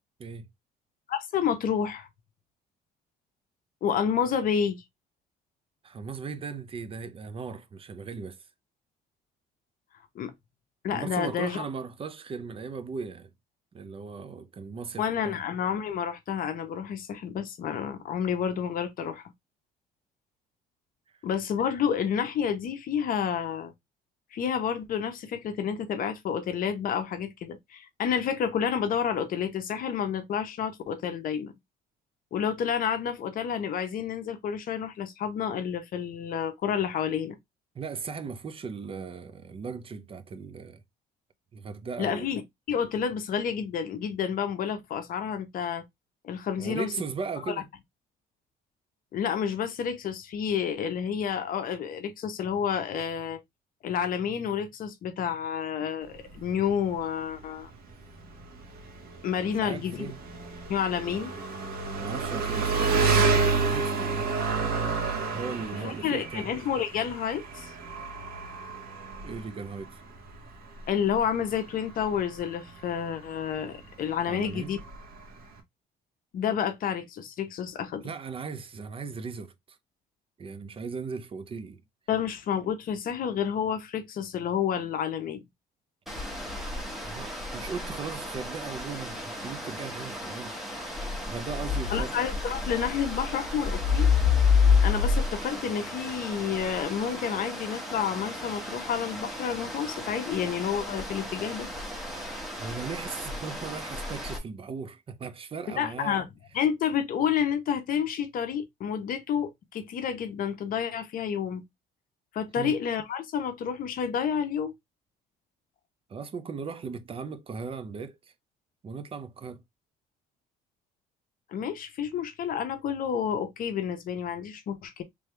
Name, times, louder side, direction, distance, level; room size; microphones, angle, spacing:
voice 1, 1.1-2.1 3.8-4.8 10.2-10.3 10.8-11.6 15.0-19.2 21.2-23.7 24.3-31.5 32.3-37.4 42.0-42.4 42.7-45.8 46.2-46.9 47.5-47.6 49.1-53.4 53.8-57.7 59.2-60.1 60.7-61.3 65.7-67.7 70.9-74.8 76.3-78.1 82.1-85.4 91.9-94.2 94.8-101.7 105.8-106.3 106.5-111.6 112.3-114.7 121.5-125.0, left 8 dB, 55° left, 0.8 m, -30 dB
voice 2, 5.8-8.5 10.9-13.3 13.7-15.4 37.7-40.8 41.5-42.3 46.6-47.7 59.4-60.2 62.0-64.3 65.3-66.5 69.2-70.0 74.3-74.7 78.0-79.8 80.4-81.8 87.0-90.5 91.3-92.2 102.6-106.2 112.6-112.8 116.1-118.3 118.8-119.6, right 5 dB, 35° right, 0.7 m, -38 dB
Engine, 56.0-75.6, right 4 dB, 60° right, 1.7 m, -31 dB
sound 1, 86.1-104.4, left 5 dB, ahead, 1.4 m, -30 dB
3.4 x 3.4 x 3.2 m
cardioid pair, 110°, 17 cm